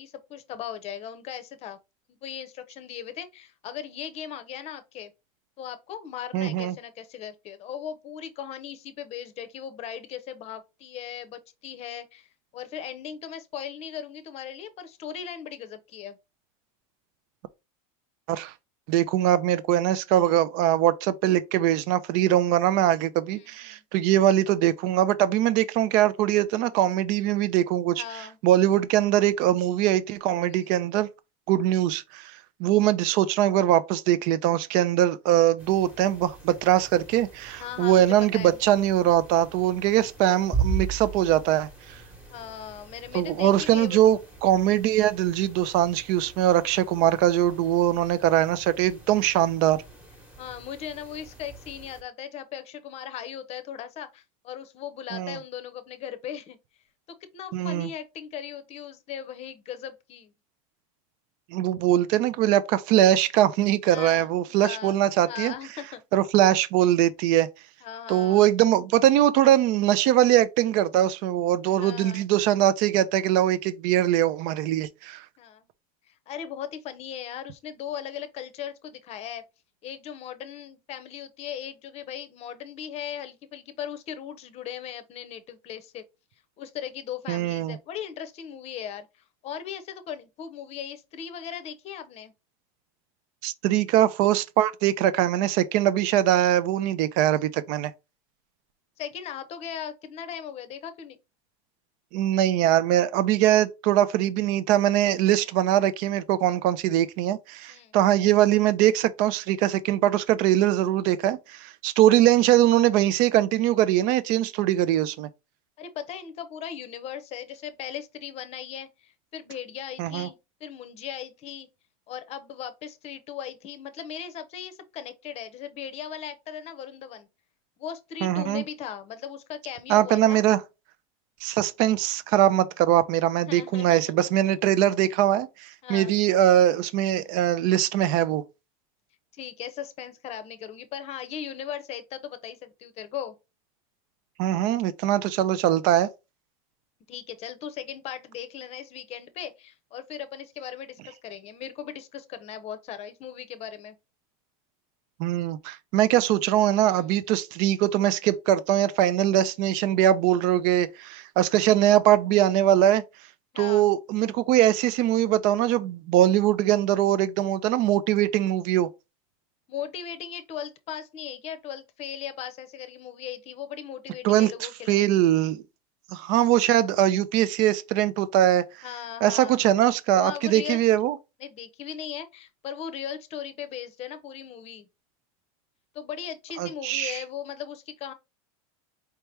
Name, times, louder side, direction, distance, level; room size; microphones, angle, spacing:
voice 1, 0.0-1.8 2.1-5.1 5.6-16.2 23.3-23.8 27.9-28.4 30.5-30.7 37.6-38.6 42.3-44.2 50.4-56.6 57.3-60.3 63.8-66.0 67.8-68.5 71.7-72.3 75.4-75.7 76.1-79.4 79.8-86.0 86.6-92.3 99.0-101.2 105.2-105.5 107.7-108.0 115.8-121.7 122.1-127.3 127.8-130.4 133.5-134.3 135.8-136.1 139.3-143.4 147.1-154.0 156.8-157.0 163.5-163.9 169.7-175.1 178.8-179.6 180.1-180.8 181.4-184.9 185.9-188.1, left 9 dB, 35° left, 0.7 m, -38 dB
voice 2, 6.3-6.7 18.3-18.5 18.9-28.0 28.4-31.1 31.5-32.3 32.6-41.7 43.1-49.8 55.1-55.4 57.5-57.9 61.5-65.5 66.1-67.5 68.1-75.2 87.3-87.8 93.4-97.9 102.1-115.3 120.0-120.3 128.2-128.6 129.9-130.6 131.4-138.4 144.4-146.1 155.2-163.0 163.6-168.9 174.2-174.5 174.9-175.6 176.1-178.6 179.2-181.2 186.6-187.1, right 12 dB, 50° right, 0.5 m, -22 dB
sound 1, 35.6-52.0, right 6 dB, 5° right, 1.1 m, -38 dB
4.6 x 2.9 x 3.2 m
supercardioid pair, 140°, 18 cm